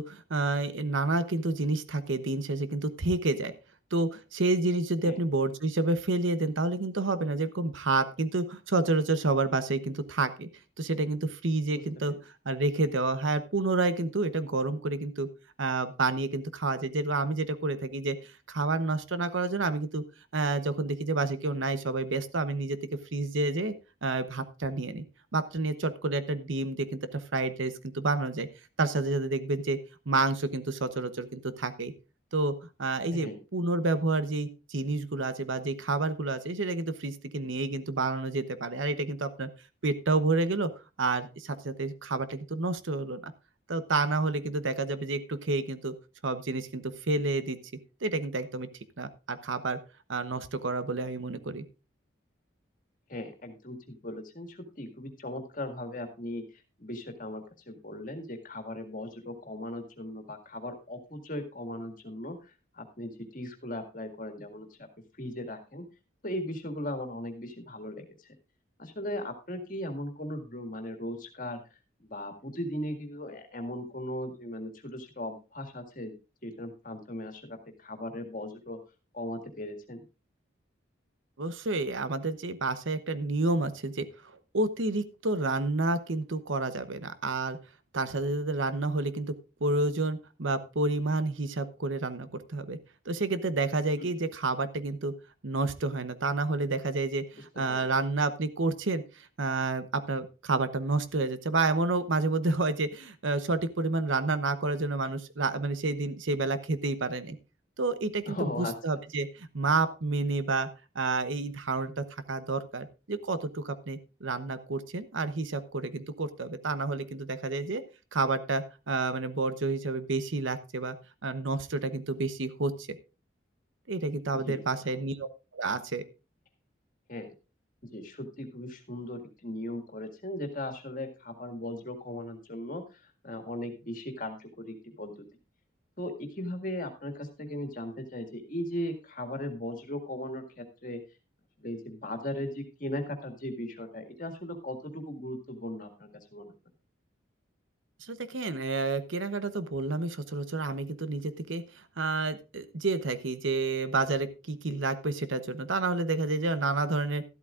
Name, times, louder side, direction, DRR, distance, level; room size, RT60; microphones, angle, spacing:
voice 1, 0.0-3.5 3.9-10.5 10.8-12.1 12.4-15.3 15.6-20.0 20.3-22.8 23.1-23.7 24.0-25.0 25.3-28.5 28.8-29.8 30.1-31.9 32.3-32.5 32.8-39.5 39.8-40.7 41.0-43.3 43.7-45.9 46.2-47.6 48.0-48.7 49.0-49.8 50.1-51.6 81.4-84.1 84.5-87.6 87.9-89.3 89.6-92.8 93.1-95.1 95.4-107.4 107.8-110.7 110.9-117.8 118.1-120.9 121.2-123.0 123.9-125.3 125.5-126.0 148.0-151.6 152.0-157.2, right 3 dB, 90° right, 12 dB, 0.9 m, -29 dB
voice 2, 53.1-64.7 65.2-65.9 66.2-68.3 68.8-76.1 76.4-78.8 79.1-80.0 94.0-94.1 97.5-97.8 108.3-108.7 124.4-125.0 127.1-127.3 127.9-135.2 136.0-141.0 141.6-146.5 154.7-154.8, left 1 dB, 45° left, 5 dB, 1.9 m, -38 dB
13.5 x 12.0 x 2.5 m, 0.29 s
head